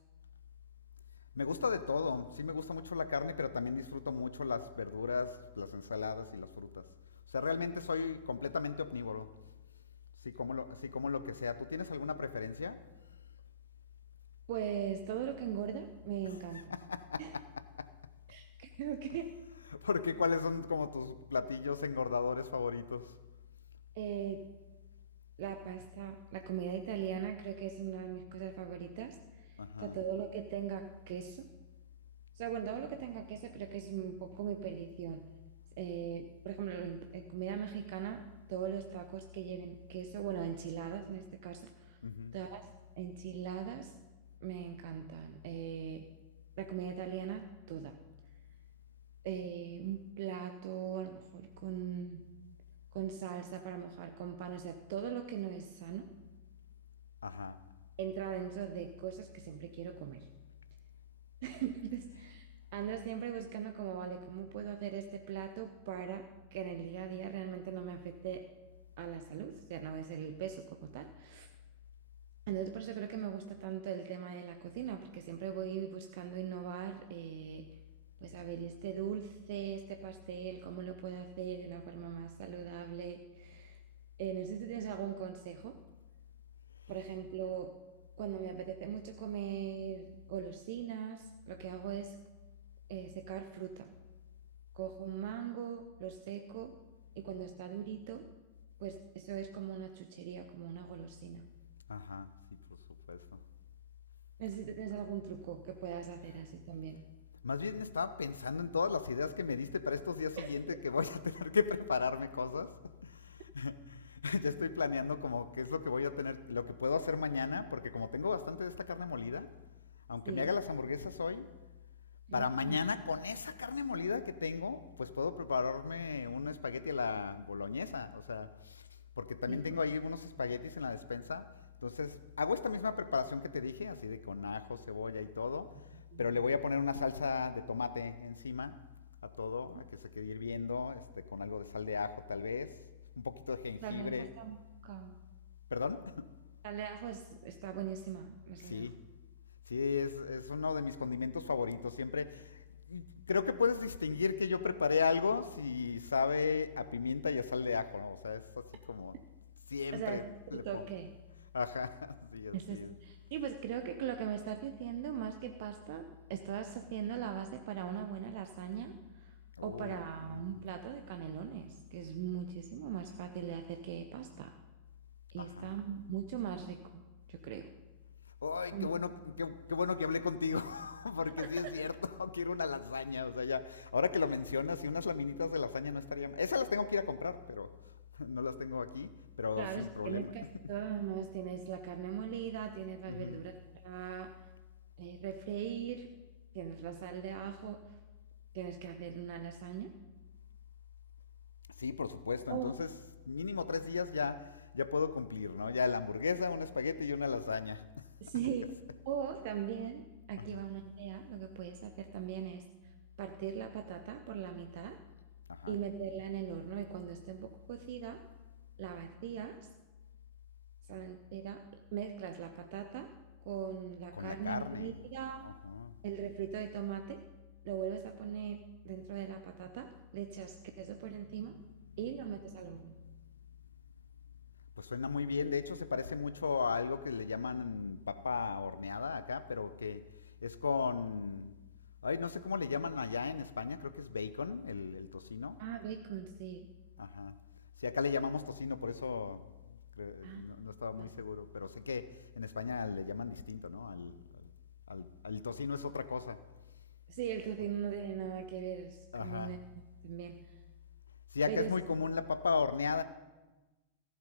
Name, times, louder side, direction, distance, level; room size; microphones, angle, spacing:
voice 1, 1.3-6.8 7.3-9.3 10.2-12.8 16.7-17.2 17.8-17.9 19.8-23.1 29.6-30.0 42.0-42.4 57.2-57.6 101.9-102.3 103.1-103.4 107.4-112.8 113.0-119.5 120.1-121.5 122.3-128.8 129.2-131.5 131.8-135.8 136.2-138.8 139.2-139.8 140.2-142.8 143.2-144.3 145.7-146.3 148.7-149.0 149.7-152.6 152.9-159.1 159.7-160.2 160.5-160.8 161.5-162.9 169.6-170.0 170.3-170.6 175.4-175.7 178.4-187.8 188.1-189.1 189.4-190.3 193.1-193.4 201.8-202.9 203.3-207.9 208.4-208.5 210.4-210.6 215.5-215.7 224.2-224.9 225.4-225.9 234.8-240.0 240.4-241.5 242.0-245.6 247.0-247.3 247.8-249.5 250.0-254.2 254.9-256.4 259.1-259.6 261.3-263.0, left 5 dB, 75° left, 0.4 m, -35 dB
voice 2, 14.5-16.7 17.2-17.3 18.3-19.4 23.9-24.5 25.4-31.5 32.3-35.2 35.8-38.2 38.5-42.0 42.3-43.9 44.4-46.0 46.6-48.0 49.2-52.3 52.9-56.1 58.0-60.3 61.4-62.5 62.7-68.5 69.0-71.5 72.5-77.7 78.2-83.8 84.2-85.8 86.9-87.8 88.2-92.2 92.9-93.9 94.7-96.8 97.2-98.3 98.8-101.5 104.4-107.0 110.4-110.5 120.2-120.5 122.3-122.8 129.5-129.6 135.9-136.4 143.8-145.2 146.6-148.9 159.9-161.2 162.5-174.6 175.3-177.0 177.3-177.7 178.7-178.9 181.4-181.5 189.6-194.5 195.0-196.1 196.5-198.0 198.5-200.0 202.5-202.7 208.2-208.8 209.1-215.0 215.7-218.2 218.8-219.7 220.9-221.6 221.9-223.1 223.5-225.5 226.0-227.2 227.6-228.6 228.8-231.6 232.0-233.0 245.6-246.7 250.2-250.4 251.0-251.1 257.1-259.6 260.0-260.6 261.5-261.7, right 9 dB, 50° right, 0.6 m, -40 dB
14.0 x 7.4 x 5.4 m
figure-of-eight pair, 90°, 0 cm